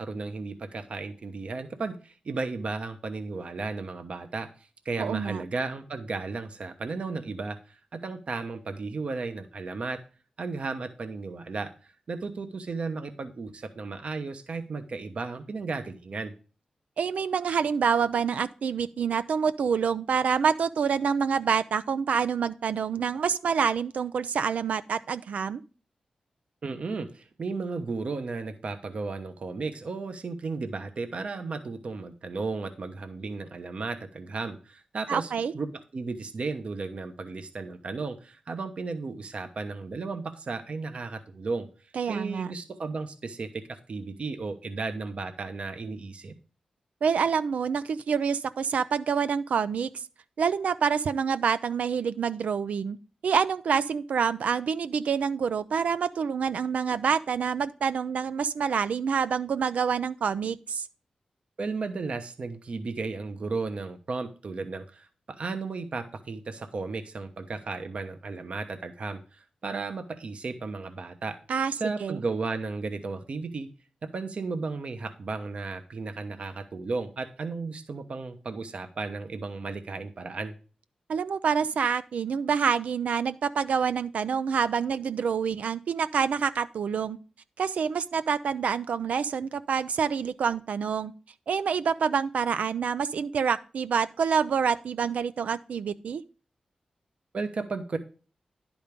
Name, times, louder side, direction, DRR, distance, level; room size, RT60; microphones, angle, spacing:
voice 1, 0.0-4.5 4.8-10.0 10.4-16.3 26.6-41.7 42.1-43.5 43.9-46.3 61.6-65.1 65.4-71.4 71.8-73.7 74.1-80.5 97.3-98.0, right 4 dB, 55° right, 7 dB, 1.0 m, -34 dB
voice 2, 5.0-5.4 17.0-25.6 35.1-35.5 41.9-42.5 47.0-50.0 50.4-53.0 53.2-60.9 71.5-71.7 72.0-72.2 81.1-87.2 87.6-91.1 91.5-96.2, right 6 dB, 85° right, 13 dB, 0.4 m, -27 dB
10.5 x 5.2 x 5.1 m, 0.37 s
wide cardioid pair, 95°, 2 cm